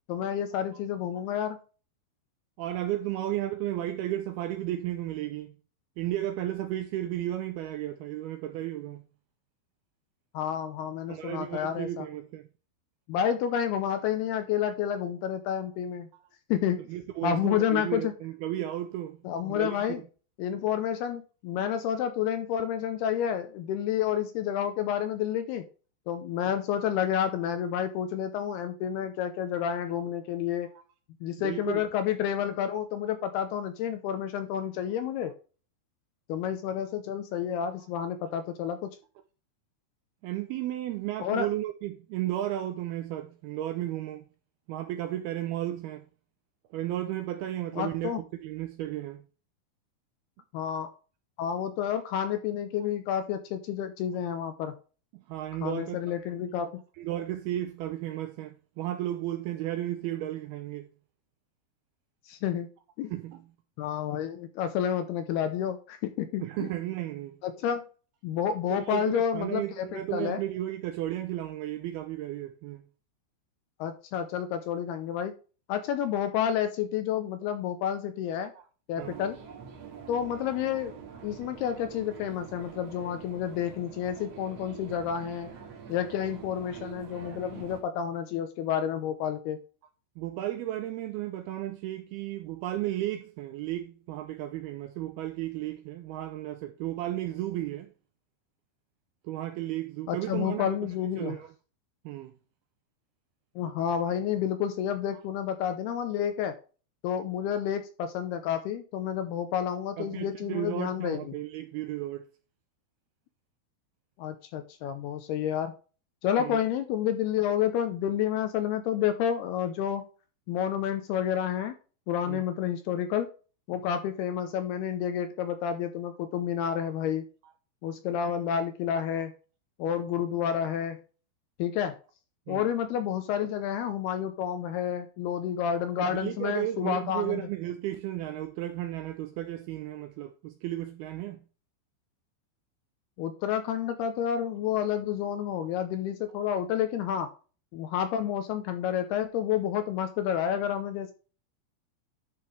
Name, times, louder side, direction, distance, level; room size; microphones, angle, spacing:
voice 1, 0.1-1.6 10.3-12.1 13.1-16.1 16.5-16.8 17.2-18.1 19.2-20.0 20.4-25.7 26.1-30.7 31.2-35.3 36.3-38.9 41.2-41.5 47.8-48.2 50.5-50.9 51.4-54.7 55.6-56.8 62.3-62.7 63.0-63.1 63.8-66.7 67.4-67.8 68.2-70.4 73.8-75.3 75.7-78.5 78.9-79.4 80.1-80.9 81.2-85.5 85.9-89.6 100.1-101.3 103.6-106.5 107.0-111.3 114.2-115.7 116.2-120.0 120.5-121.8 122.1-123.3 123.7-127.3 127.8-129.3 129.8-131.0 131.6-131.9 132.5-137.5 143.2-147.3 147.7-151.1, left 9 dB, 80° left, 2.4 m, -30 dB
voice 2, 2.6-5.6 6.0-9.0 11.1-12.5 16.9-19.2 19.5-20.1 30.7-30.8 31.4-31.8 40.2-44.2 44.7-46.1 46.7-49.2 55.1-56.1 57.0-60.9 63.1-63.5 66.4-67.4 68.7-72.8 78.5-78.6 79.0-79.2 90.2-97.9 99.2-100.7 101.2-101.5 102.0-102.3 105.1-105.2 110.0-112.2 116.4-116.6 122.3-122.4 132.5-132.7 135.8-141.4, right 13 dB, 85° right, 2.2 m, -34 dB
sound 1, 79.0-87.8, right 7 dB, 50° right, 2.1 m, -45 dB
11.0 x 5.8 x 3.3 m
omnidirectional pair, 5.2 m